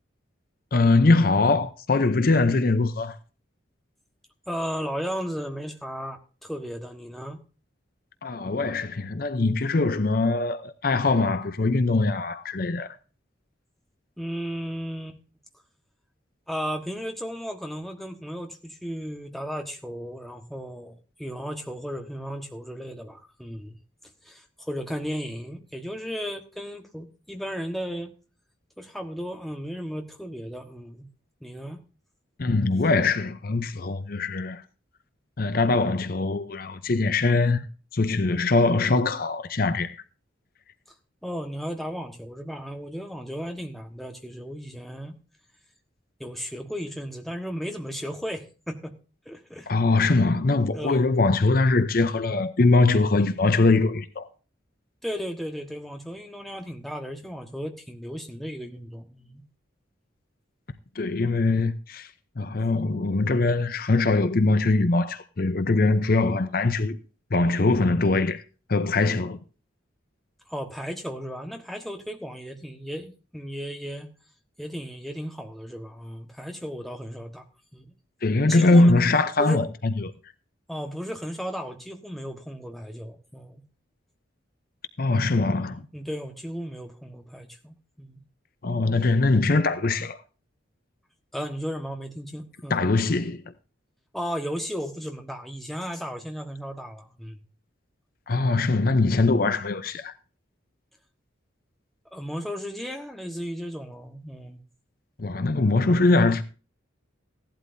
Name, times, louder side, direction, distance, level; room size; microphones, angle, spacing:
voice 1, 0.7-3.2 8.2-13.0 32.4-34.6 35.4-37.7 37.9-40.0 49.7-54.3 60.9-62.1 62.4-67.0 67.3-68.4 68.7-69.4 78.2-80.1 85.0-85.8 88.6-90.2 92.7-93.4 98.3-100.1 105.2-106.4, left 3 dB, 50° left, 0.6 m, -22 dB
voice 2, 4.5-7.4 14.2-15.2 16.5-23.8 24.2-28.1 28.8-31.1 31.4-31.8 41.2-45.1 46.2-48.9 49.2-49.7 50.7-51.1 55.0-59.4 70.5-74.1 74.6-77.4 77.7-77.9 78.5-78.9 79.4-79.6 80.7-83.6 85.7-88.2 91.3-92.8 94.1-97.4 102.1-104.6, equal, ahead, 1.3 m, -35 dB
16.0 x 11.5 x 2.7 m
head